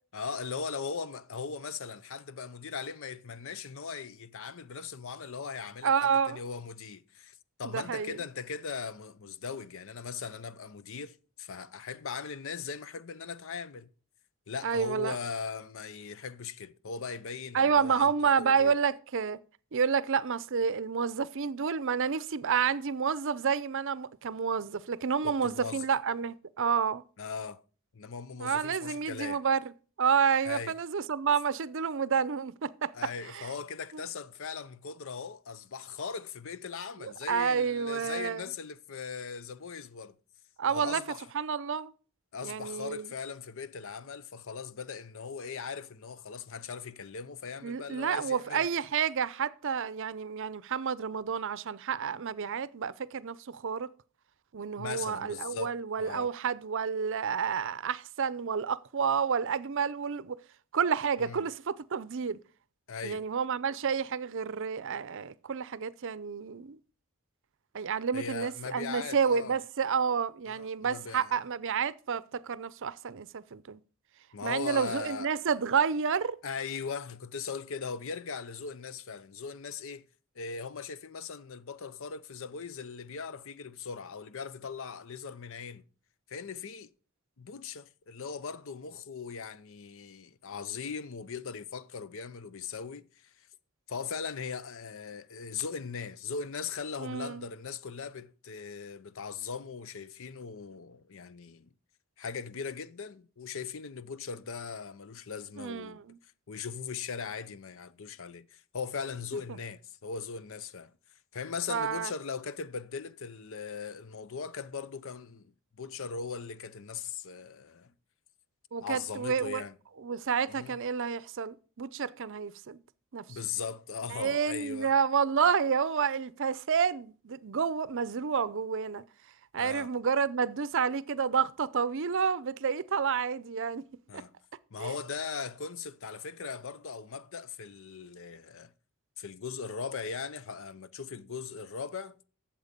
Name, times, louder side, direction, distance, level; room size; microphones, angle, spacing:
voice 1, 0.1-13.9 14.5-18.8 25.2-25.9 27.2-27.6 27.9-29.4 30.4-30.7 32.9-40.1 40.7-41.3 42.3-48.7 54.8-56.3 61.2-61.5 62.9-63.3 68.1-69.6 70.5-71.3 74.3-75.3 76.4-80.1 80.4-85.8 86.3-86.9 87.4-93.5 93.9-101.7 102.2-106.0 106.5-110.9 111.3-117.9 118.8-119.8 120.5-120.8 123.3-124.9 129.6-129.9 134.1-134.3 134.7-138.7 139.2-142.2, left 5 dB, 60° left, 0.6 m, -39 dB
voice 2, 5.8-6.4 7.6-8.2 14.6-15.2 17.5-19.4 19.7-27.0 28.4-29.7 30.0-32.9 33.3-33.5 33.9-34.0 37.0-38.4 40.6-41.0 41.3-41.9 42.4-43.1 47.6-53.9 54.5-60.4 60.7-62.4 63.0-66.8 67.7-73.8 74.4-76.4 97.0-97.5 105.6-106.2 111.7-112.1 118.7-119.6 120.0-122.8 123.1-123.2 124.1-129.0 129.5-133.8 134.1-134.2 134.8-134.9, right 6 dB, 60° right, 0.6 m, -29 dB
12.5 x 7.5 x 5.1 m
head